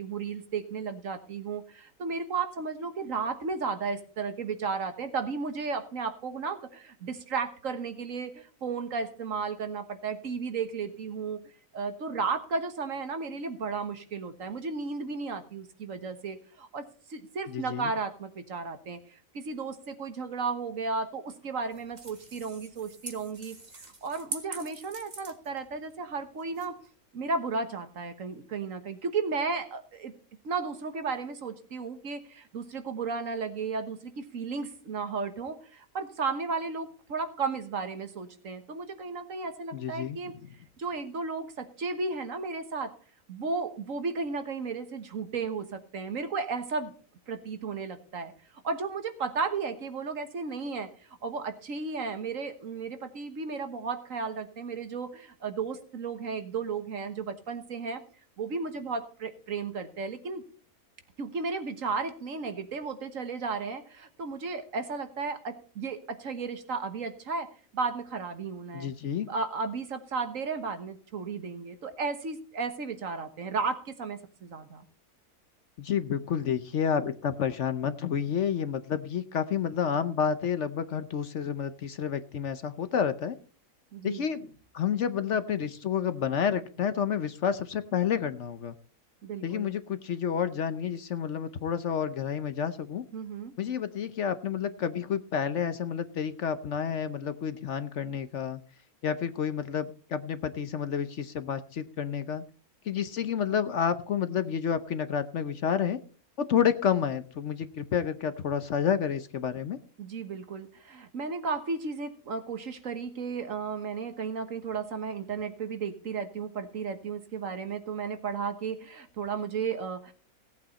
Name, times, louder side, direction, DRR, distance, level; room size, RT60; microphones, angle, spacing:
voice 1, 0.0-11.4 11.7-23.6 24.0-26.8 27.1-30.1 30.4-40.3 40.8-42.9 43.3-46.9 47.3-48.3 48.6-50.9 51.2-58.0 58.4-60.4 61.2-67.5 67.7-68.9 69.3-74.8 83.9-84.2 89.2-89.7 93.1-93.5 110.0-120.1, right 4 dB, 60° right, 8 dB, 1.6 m, -34 dB
voice 2, 17.5-17.9 39.7-40.2 68.7-69.3 75.8-83.4 84.0-84.5 84.7-88.7 89.4-93.0 93.6-98.6 99.0-102.4 102.8-106.0 106.4-109.8, left 8 dB, 60° left, 11 dB, 1.0 m, -30 dB
sound 1, 21.7-26.9, right 3 dB, 30° right, 1.7 m, -43 dB
17.5 x 8.4 x 4.2 m, 0.41 s
omnidirectional pair, 1.6 m